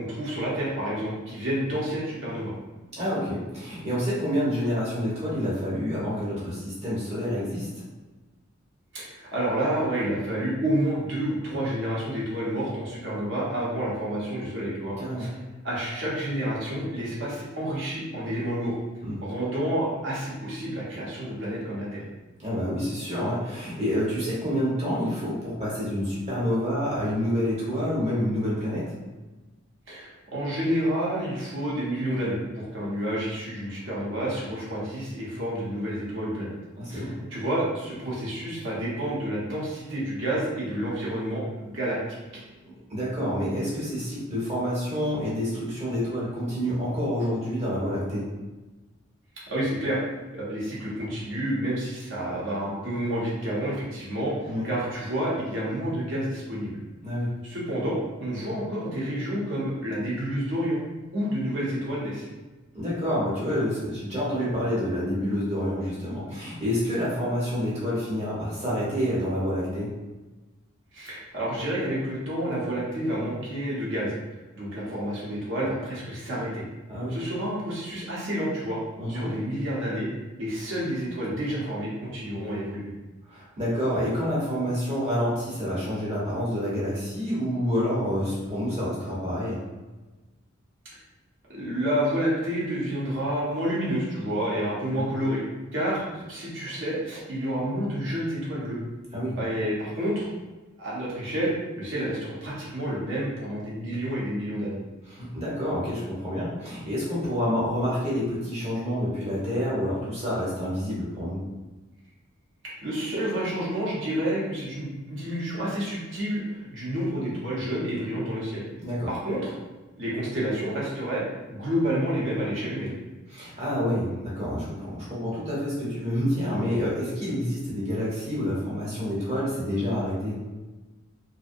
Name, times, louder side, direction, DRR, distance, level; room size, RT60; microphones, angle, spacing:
voice 1, 0.0-2.5 8.9-15.3 15.6-18.7 19.2-22.0 29.9-36.5 36.9-37.0 37.3-42.0 49.5-50.0 50.3-56.8 57.4-60.8 61.1-62.2 70.9-74.1 74.5-76.6 77.1-78.8 79.1-80.1 80.4-82.9 91.5-95.4 95.7-98.8 99.4-100.3 100.8-104.8 112.8-118.6 119.1-119.5 120.0-121.2 121.5-123.0, right 1 dB, 65° right, -6 dB, 0.9 m, -29 dB
voice 2, 3.0-7.7 15.0-15.3 19.0-19.2 22.4-28.9 36.8-37.2 42.6-48.3 54.4-54.7 57.0-57.3 62.7-69.9 76.9-77.2 79.0-79.3 83.3-89.6 94.9-95.1 99.1-99.4 105.1-111.4 118.8-119.1 123.3-130.4, equal, 35° right, -8 dB, 0.9 m, -28 dB
2.6 x 2.1 x 2.5 m, 1.2 s
head